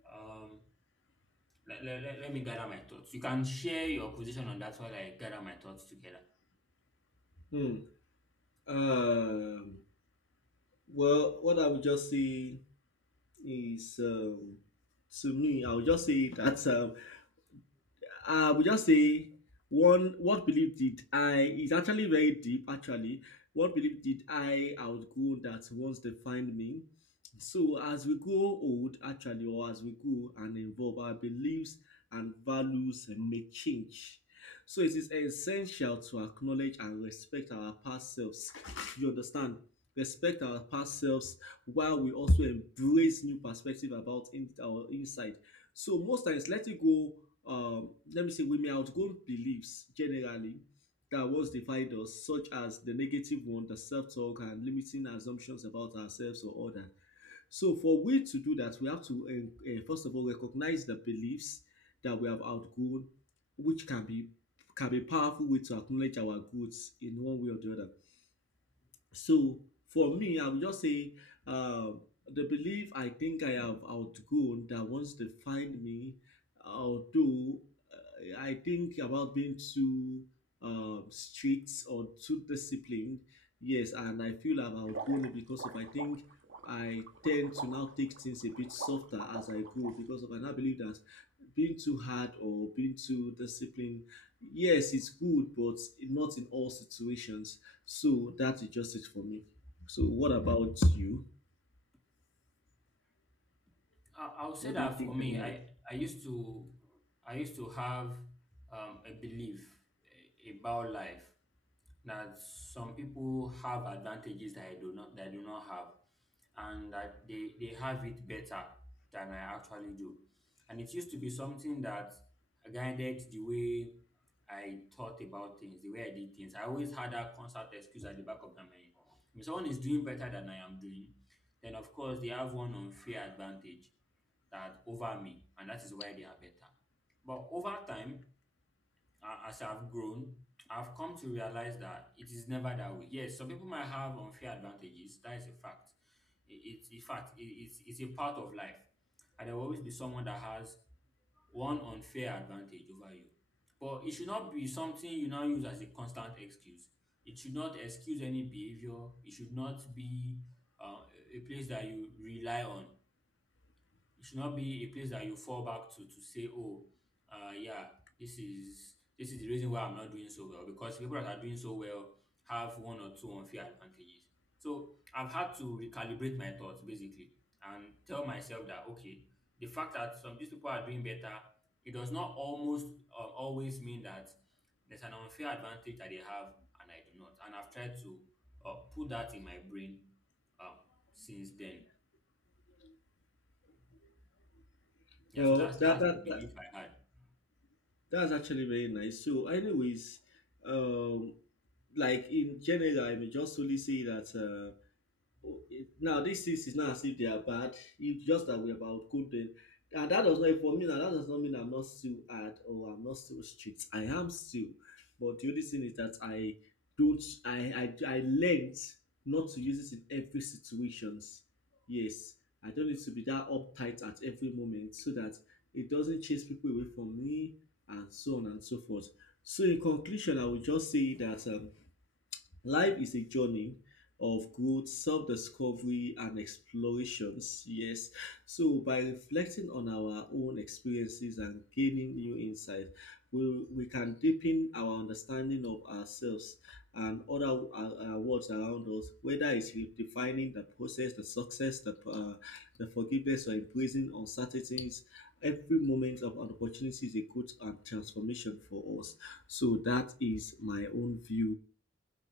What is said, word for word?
Um, let, let, let, let me gather my thoughts. You can share your position on that while I gather my thoughts together. Hmm. Um, well, what I would just say is um, to me, I would just say that um, I would just say one what belief did I is actually very deep. Actually, what belief did I outgrow that once defined me? So as we grow old, actually, or as we grow and evolve, our beliefs and values may change. So it is essential to acknowledge and respect our past selves. You understand? Respect our past selves while we also embrace new perspective about in our inside. So most times, let it go. Um, let me say we may outgrow beliefs generally that once defined us, such as the negative one, the self-talk and limiting assumptions about ourselves or other. So for we to do that, we have to uh, uh, first of all recognize the beliefs that we have outgrown, which can be can be powerful way to acknowledge our goods in one way or the other. So for me, I would just say um, the belief I think I have outgrown that once defined me, although uh, I think about being too um, strict or too disciplined, yes, and I feel I've outgrown it because of I think I tend to now take things a bit softer as I go because of I now believe that being too hard or being too disciplined, yes, it's good, but not in all situations. So that is just it for me. So what about you? I, I would say What do you that for think me, about? I, I used to I used to have um, a belief eh, about life that some people have advantages that I do not that I do not have, and that they they have it better than I actually do. And it used to be something that guided the way I thought about things, the way I did things. I always had that constant excuse at the back of my mind. If someone is doing better than I am doing, then of course they have one unfair advantage that over me, and that is why they are better. But over time, uh, as I've grown, I've come to realize that it is never that way. Yes, some people might have unfair advantages. That is a fact. I- It's a fact. I- It's, it's a part of life. And there will always be someone that has one unfair advantage over you. But it should not be something you now use as a constant excuse. It should not excuse any behavior. It should not be uh, a a place that you rely on. It should not be a place that you fall back to to say, oh, uh, yeah, this is this is the reason why I'm not doing so well because people that are doing so well have one or two unfair advantages. So I've had to recalibrate my thoughts basically and tell myself that okay, the fact that some these people are doing better, it does not almost uh, always mean that there's an unfair advantage that they have and I do not. And I've tried to uh, put that in my brain um, since then. Yeah, so Well, that's that, that's the that, belief that I had. that's actually very nice. So, anyways, um, like in general, I may just only say that uh, oh, it- now this is is not as if they are bad. It's just that we're about content, and that does not for me. Now that does not mean I'm not still hard or I'm not still strict. I am still, but the only thing is that I don't. I I I learned not to use it in every situations. Yes, I don't need to be that uptight at every moment so that it doesn't chase people away from me and so on and so forth. So in conclusion, I would just say that. Um, Life is a journey of growth, self discovery, and explorations. Yes. So, by reflecting on our own experiences and gaining new insight, we, we can deepen our understanding of ourselves and other uh, uh, worlds around us, whether it's redefining the process, the success, the, uh, the forgiveness, or embracing uncertainties. Every moment of an opportunity is a growth and transformation for us. So, that is my own view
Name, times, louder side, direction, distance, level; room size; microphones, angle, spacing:
voice 1, 0.0-0.6 1.7-6.2 104.1-108.4 108.7-109.8 110.0-111.3 112.0-116.0 116.5-118.8 119.1-120.3 120.7-122.2 122.6-124.0 124.5-131.2 131.6-133.8 134.5-136.7 137.2-138.2 139.2-145.8 146.5-148.8 149.4-150.7 151.5-153.3 153.8-156.8 157.3-160.5 160.8-163.0 164.2-166.8 167.3-168.9 169.2-172.1 172.5-174.2 174.6-177.3 177.6-179.3 179.6-181.5 181.8-184.4 184.9-188.2 188.6-190.1 190.6-190.8 191.2-191.8 195.3-197.0, left 1 dB, ahead, 2.2 m, -43 dB
voice 2, 7.5-7.9 8.7-9.8 10.9-12.6 13.4-14.6 15.1-17.2 17.5-17.6 18.0-19.3 19.7-26.8 27.3-31.7 32.1-39.6 40.0-45.3 45.8-47.1 47.5-50.6 51.1-56.9 57.2-61.6 62.0-63.1 63.6-64.3 64.8-67.9 69.1-69.6 69.9-72.0 72.3-76.1 76.6-77.6 77.9-80.2 80.6-83.2 83.6-86.2 86.7-97.6 97.9-99.4 99.9-101.2 104.6-105.5 195.4-196.4 198.1-200.2 200.6-201.3 201.9-204.7 205.4-209.5 209.9-216.5 217.0-218.9 219.3-221.4 221.9-222.3 222.6-225.4 225.7-227.5 227.9-229.1 229.5-231.7 232.3-233.8 234.2-261.5, left 2 dB, 75° left, 1.7 m, -34 dB
sound 1, 84.9-89.9, right 4 dB, 90° right, 2.0 m, -43 dB
21.5 x 8.0 x 5.1 m
head